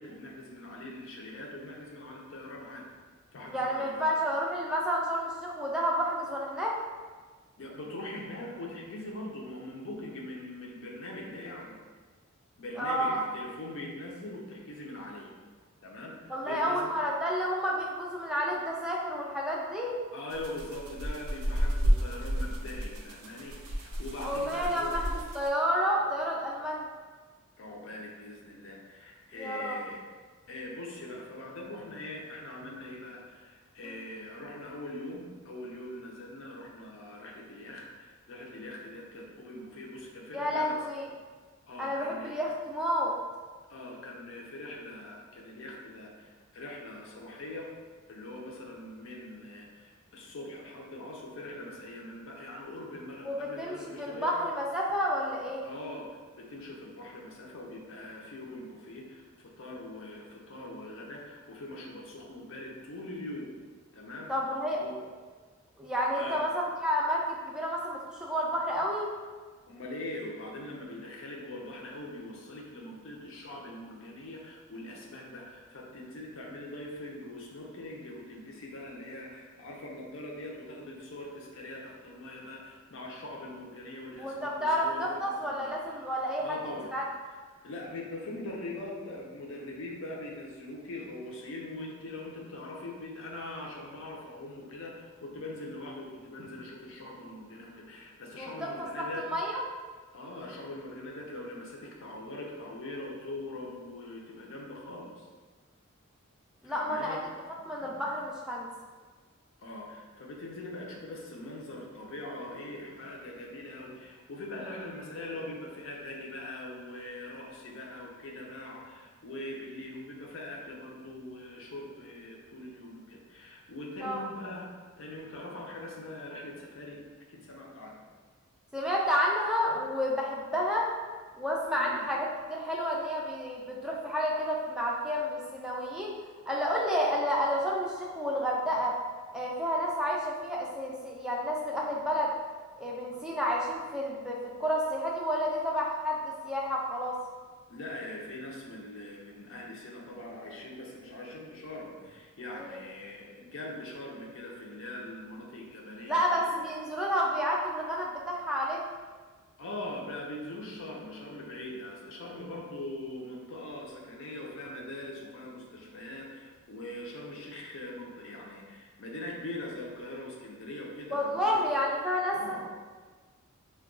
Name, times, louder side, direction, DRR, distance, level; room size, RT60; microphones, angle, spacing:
voice 1, 0.0-2.9 3.3-4.1 7.6-11.8 12.6-15.3 15.8-17.0 20.1-24.9 27.6-30.0 30.5-40.8 41.7-42.3 43.7-47.7 48.1-54.3 55.6-63.5 63.9-64.3 64.8-65.0 66.2-66.4 69.7-85.7 86.4-86.9 87.6-99.3 100.1-105.3 106.6-107.2 107.8-107.9 109.6-124.7 125.0-127.0 127.3-127.9 131.8-132.0 147.7-156.5 159.6-171.6 172.3-172.6, left 1 dB, 65° left, -1 dB, 0.6 m, -42 dB
voice 2, 3.5-6.7 12.8-13.2 16.3-20.0 24.2-25.1 25.3-26.9 29.4-29.8 33.8-33.9 40.3-41.0 41.8-43.2 53.2-55.6 64.3-64.8 65.8-69.1 84.2-86.5 86.9-87.0 98.4-98.9 99.2-99.6 106.6-107.2 107.7-108.7 114.6-114.7 124.0-124.2 128.7-130.9 131.4-136.1 136.5-138.9 139.3-142.3 142.8-147.1 152.6-152.8 156.1-158.8 171.1-172.6, equal, 5° right, -3 dB, 0.4 m, -30 dB
sound 1, 20.3-25.5, equal, 85° right, 0.4 m, -31 dB
2.3 x 2.2 x 3.7 m, 1.4 s
head